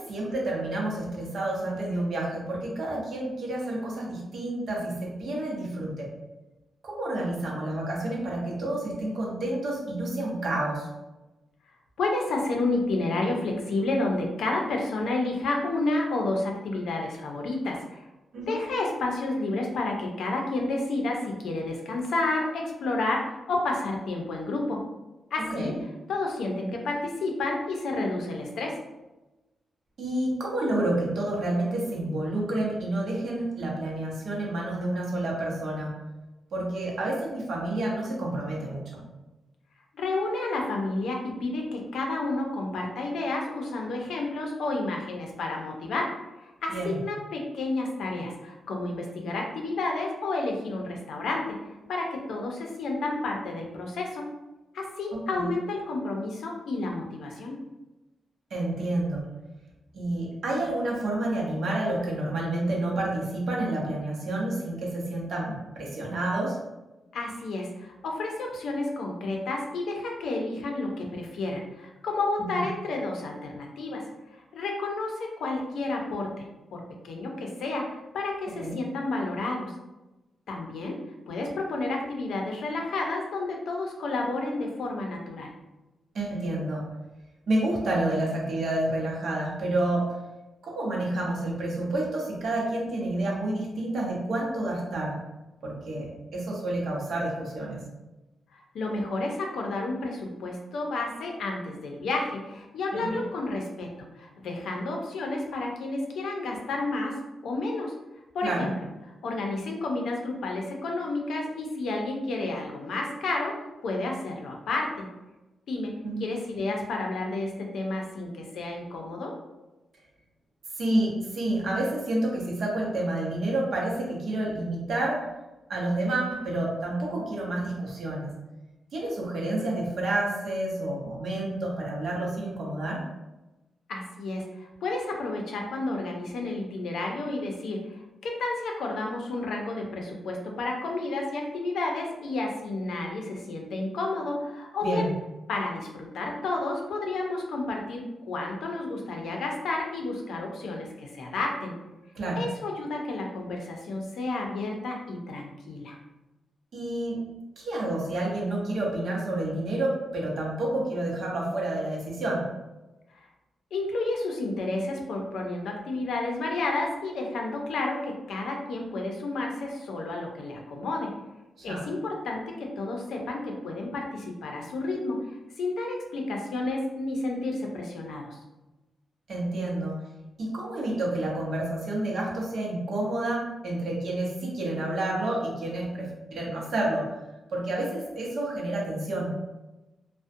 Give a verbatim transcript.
Siempre terminamos estresados antes de un viaje porque cada quien quiere hacer cosas distintas y se pierde el disfrute. ¿Cómo organizamos las vacaciones para que todos estén contentos y no sea un caos? Puedes hacer un itinerario flexible donde cada persona elija una o dos actividades favoritas. Ujú. Deja espacios libres para que cada quien decida si quiere descansar, explorar o pasar tiempo en grupo. Ok. Así, todos sienten que participan y se reduce el estrés. ¿Y cómo logro que todos realmente se involucren y no dejen la planeación en manos de una sola persona? Porque a veces mi familia no se compromete mucho. Reúne a la familia y pide que cada uno comparta ideas usando ejemplos o imágenes para motivar. Asigna Bien. pequeñas tareas, como investigar actividades o elegir un restaurante, para que todos se sientan parte del proceso. Así Ok. aumenta el compromiso y la motivación. Entiendo. ¿Y hay alguna forma de animar a los que normalmente no participan en la planeación sin que se sientan presionados? Así es, ofrece opciones concretas y deja que elijan lo que prefieran, como votar Ujú. entre dos alternativas. Reconoce cualquier aporte, por pequeño que sea, para que Ok. se sientan valorados. También puedes proponer actividades relajadas donde todos colaboren de forma natural. Entiendo. Me gusta lo de las actividades relajadas, pero ¿cómo manejamos el presupuesto si cada quien tiene ideas muy distintas de cuánto gastar? Porque eso suele causar discusiones. Lo mejor es acordar un presupuesto base antes del viaje y hablarlo Ujú. con respeto, dejando opciones para quienes quieran gastar más o menos. Por ejemplo, Claro. organicen comidas grupales económicas y si alguien quiere algo más caro, puede hacerlo aparte. Dime, ¿quieres ideas para hablar de este tema sin que sea incómodo? Sí, sí, a veces siento que si saco el tema del dinero parece que quiero limitar a los demás, pero tampoco quiero más discusiones. ¿Tienes sugerencias de frases o momentos para hablarlo sin incomodar? Así es, puedes aprovechar cuando organicen el itinerario y decir, ¿qué tal si acordamos un rango de presupuesto para comidas y actividades y así nadie se siente incómodo? O bien, Bien, para disfrutar todos, podríamos compartir cuánto nos gustaría gastar y buscar opciones que se adapten. claro. Eso ayuda a que la conversación sea abierta y tranquila. ¿Y qué hago si alguien no quiere opinar sobre el dinero, pero tampoco quiero dejarlo afuera de la decisión? Incluye sus intereses proponiendo actividades variadas y dejando claro que cada quien puede sumarse solo a lo que le acomode. Es Ya. importante que todos sepan que pueden participar a su ritmo, sin dar explicaciones ni sentirse presionados. Entiendo. ¿Y cómo evito que la conversación de gasto sea incómoda entre quienes sí quieren hablarlo y quienes prefieren no hacerlo? Porque a veces eso genera tensión.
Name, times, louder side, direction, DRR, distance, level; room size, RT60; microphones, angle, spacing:
voice 1, 0.0-6.1 6.8-10.9 18.3-18.7 25.4-25.8 30.0-35.9 36.5-39.0 46.7-47.0 55.1-55.5 58.5-59.3 59.9-66.6 72.4-72.6 78.5-78.8 86.1-86.9 87.5-90.2 90.6-95.2 95.6-97.9 102.9-103.2 108.4-108.7 116.0-116.4 120.7-125.3 125.7-128.3 128.9-133.1 144.8-145.1 152.2-152.5 156.7-157.3 157.6-162.5 171.6-171.9 179.3-180.0 180.4-187.2 187.5-189.4, right 1 dB, 60° right, -2 dB, 0.6 m, -29 dB
voice 2, 12.0-18.1 18.5-24.8 25.3-25.7 26.1-28.7 39.9-46.1 46.4-51.6 51.9-54.3 54.7-57.6 67.1-74.0 74.3-76.5 76.7-79.7 80.5-81.0 81.3-85.5 98.5-103.9 104.2-107.1 107.4-107.9 108.3-108.7 109.2-115.0 115.7-115.9 116.2-119.3 133.9-145.1 145.5-151.7 152.4-156.0 163.7-171.1 171.6-178.4, left 2 dB, 80° left, 1 dB, 0.5 m, -31 dB
2.4 x 2.1 x 2.5 m, 1.0 s
wide cardioid pair, 165°, 0 cm